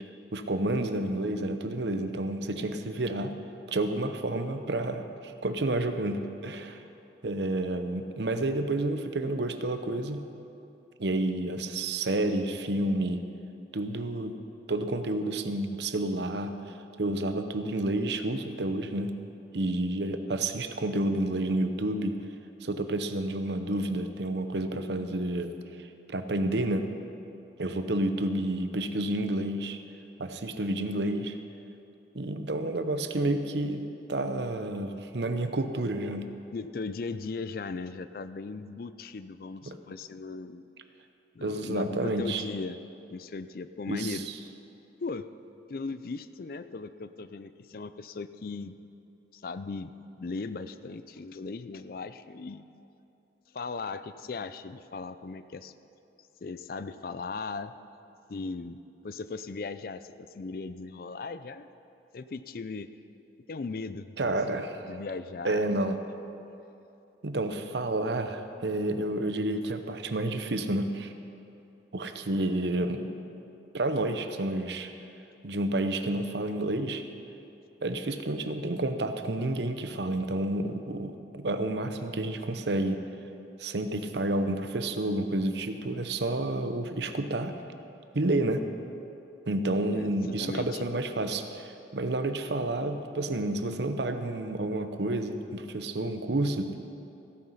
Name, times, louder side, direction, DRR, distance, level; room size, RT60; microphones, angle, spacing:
voice 1, 0.3-3.4 3.7-6.8 7.2-10.3 11.0-13.2 13.7-14.4 14.7-19.1 19.5-22.2 22.6-25.5 26.1-26.9 27.6-29.8 30.2-31.4 32.1-36.3 39.7-39.8 41.4-42.4 43.9-44.2 64.2-64.8 65.4-66.0 67.2-71.1 71.9-73.1 73.7-74.9 75.4-77.0 77.8-83.1 83.6-87.6 88.1-88.6 89.5-96.8, right 1 dB, 70° right, 8 dB, 0.8 m, -30 dB
voice 2, 36.5-40.6 41.4-42.8 43.1-44.3 45.0-45.3 45.7-48.8 49.3-49.9 50.2-52.6 53.5-55.7 56.4-57.7 58.3-58.8 59.0-61.7 62.1-62.9 63.5-66.0 89.9-90.8, left 4 dB, 50° left, 12 dB, 0.4 m, -38 dB
15.5 x 9.3 x 5.7 m, 2.8 s
head